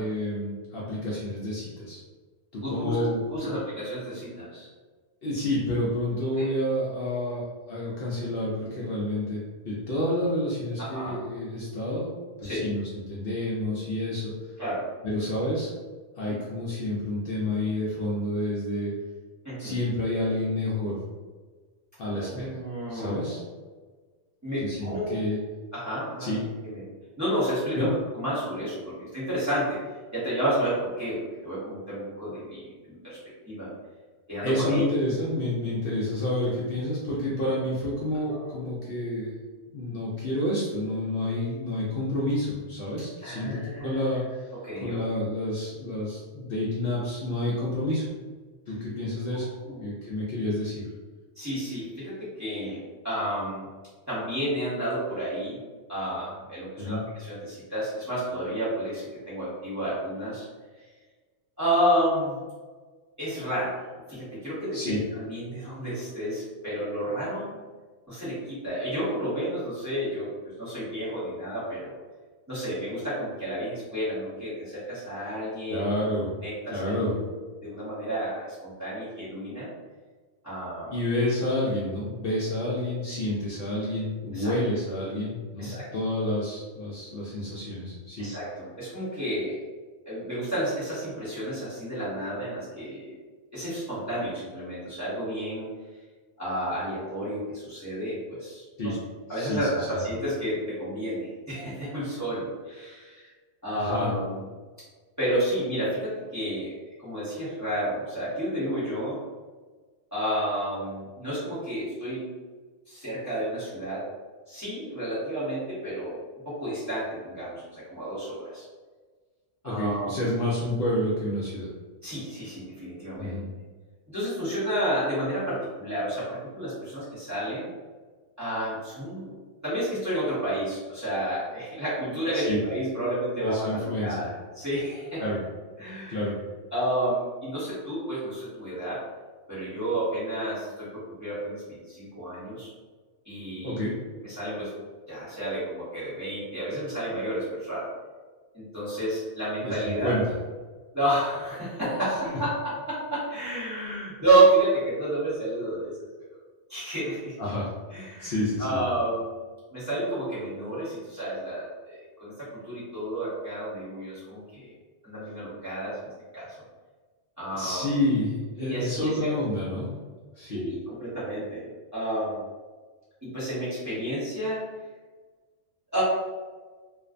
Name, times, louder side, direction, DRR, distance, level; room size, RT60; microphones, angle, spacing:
voice 1, 0.0-2.0 2.5-3.5 5.2-12.1 12.4-14.3 15.0-15.7 16.2-18.9 19.6-21.0 22.0-22.5 22.9-23.4 24.6-25.4 26.2-26.4 27.7-27.9 34.4-39.4 39.7-44.2 44.8-48.1 48.7-49.5 49.8-50.8 56.8-57.0 64.7-65.0 75.7-76.3 76.7-77.1 80.9-88.3 98.8-98.9 99.3-99.9 103.7-104.1 119.6-121.7 123.2-123.4 132.3-132.6 133.4-134.3 135.2-135.4 136.1-136.4 143.6-143.9 149.6-150.2 152.2-152.4 157.4-157.7 158.2-158.8 167.5-169.9 170.4-170.6, left 1 dB, 60° left, -6 dB, 0.7 m, -29 dB
voice 2, 2.6-3.0 3.3-4.7 6.4-6.5 10.8-11.1 12.4-12.6 14.6-14.8 16.3-16.4 19.4-19.7 22.1-23.4 24.4-25.2 25.7-26.8 27.2-29.8 30.1-31.2 31.4-33.2 33.5-33.7 34.3-34.9 38.3-38.5 43.2-44.0 44.6-45.0 49.3-49.8 51.4-52.8 53.0-53.7 54.1-55.6 55.9-60.5 61.6-62.4 63.2-63.8 64.1-67.6 68.1-70.3 70.6-72.0 72.5-75.9 76.4-77.1 77.6-79.7 80.4-80.9 84.3-84.5 85.6-85.8 88.2-89.6 90.1-93.1 93.5-95.7 96.4-99.0 99.3-103.3 103.6-104.4 105.2-106.7 107.0-109.2 110.1-112.2 112.9-114.0 114.5-116.2 116.4-118.7 119.6-120.2 122.0-123.4 124.1-127.7 128.4-129.3 129.6-135.2 135.8-136.2 136.7-139.0 139.5-142.7 143.3-143.8 144.2-144.7 145.1-147.9 148.5-150.2 150.9-155.9 156.7-157.4 157.9-158.3 158.6-159.3 159.7-164.7 165.0-166.5 167.4-167.9 168.6-169.3 170.5-171.6 171.9-172.4 173.2-174.6 175.9-176.0, right 1 dB, 15° right, -11 dB, 0.8 m, -30 dB
2.5 x 2.1 x 2.4 m, 1.4 s
omnidirectional pair, 1.2 m